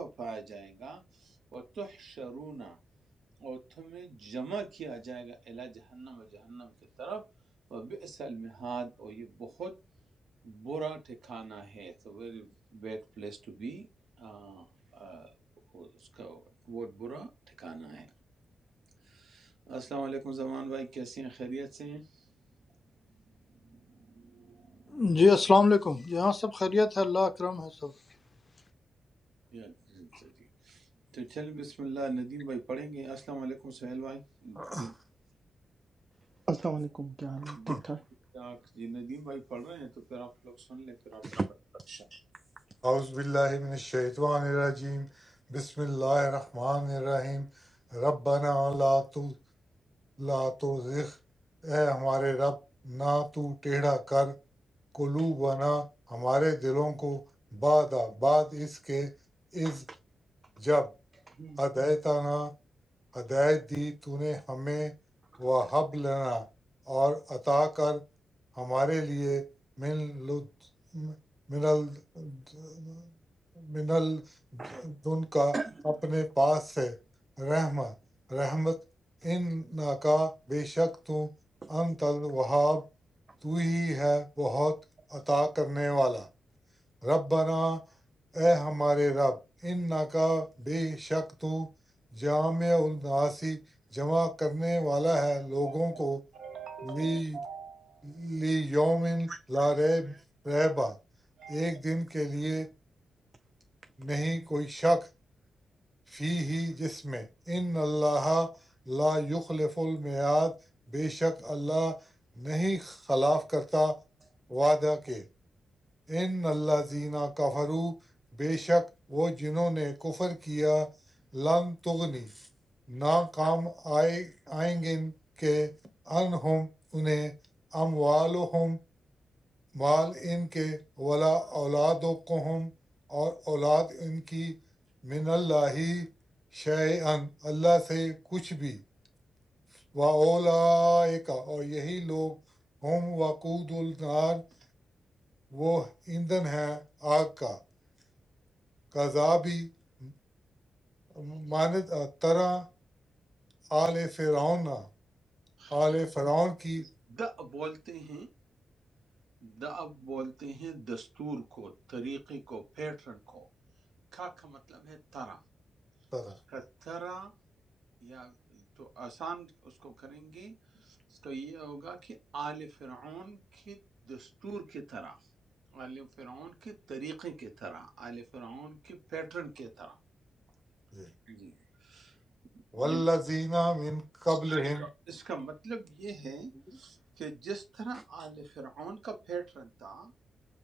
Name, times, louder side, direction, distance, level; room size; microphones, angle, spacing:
voice 1, 0.0-2.8 3.4-7.3 7.7-9.7 10.4-13.9 14.2-14.7 14.9-15.3 15.7-17.3 17.6-18.1 19.0-22.3 23.5-25.0 29.5-34.9 37.5-37.8 38.3-41.3 41.9-42.0 94.8-94.9 95.7-95.8 96.3-98.3 100.5-100.7 101.4-101.8 155.6-155.9 156.8-158.3 159.4-163.5 164.1-165.4 166.5-167.3 168.0-173.8 174.0-175.3 175.7-180.0 181.3-182.2 182.8-183.1 184.3-190.1, right 4 dB, 80° right, 0.8 m, -42 dB
voice 2, 24.9-27.9, left 3 dB, 35° left, 0.4 m, -24 dB
voice 3, 34.6-34.9 37.5-37.8 42.8-45.1 45.5-47.5 47.9-49.4 50.2-51.2 51.6-52.6 52.8-54.3 54.9-57.2 57.5-59.1 59.5-59.8 60.6-60.9 61.6-62.5 63.1-64.9 65.4-66.5 66.9-68.0 68.6-69.4 69.8-70.5 70.9-71.2 71.5-73.1 73.6-74.2 74.5-75.5 76.0-76.9 77.4-77.9 78.3-78.8 79.2-81.3 81.7-82.8 83.4-84.8 85.1-86.3 87.0-87.8 88.3-91.7 92.1-93.6 93.9-96.2 96.8-97.4 98.0-100.1 100.4-100.9 101.5-102.7 104.0-105.1 106.1-108.5 108.9-110.5 110.9-112.0 112.4-114.0 114.5-115.2 116.1-117.9 118.4-120.9 121.3-122.3 122.9-125.1 125.4-125.7 126.1-127.3 127.7-128.8 129.7-132.7 133.1-134.6 135.0-136.1 136.5-138.8 139.9-142.4 142.8-144.4 145.5-147.6 148.9-149.7 150.0-150.1 151.2-152.7 153.7-154.9 155.7-156.8 166.1-166.3 180.9-181.1 182.7-184.8, equal, 10° right, 0.8 m, -28 dB
voice 4, 36.5-38.0 41.2-42.2 55.2-55.3 59.6-59.8 61.3-61.6 65.3-65.5 74.6-74.9 75.5-76.0 81.6-81.7 99.3-99.4 135.1-135.2 187.9-188.0, right 3 dB, 35° right, 0.3 m, -37 dB
5.1 x 2.0 x 3.2 m
cardioid pair, 90°, 0 cm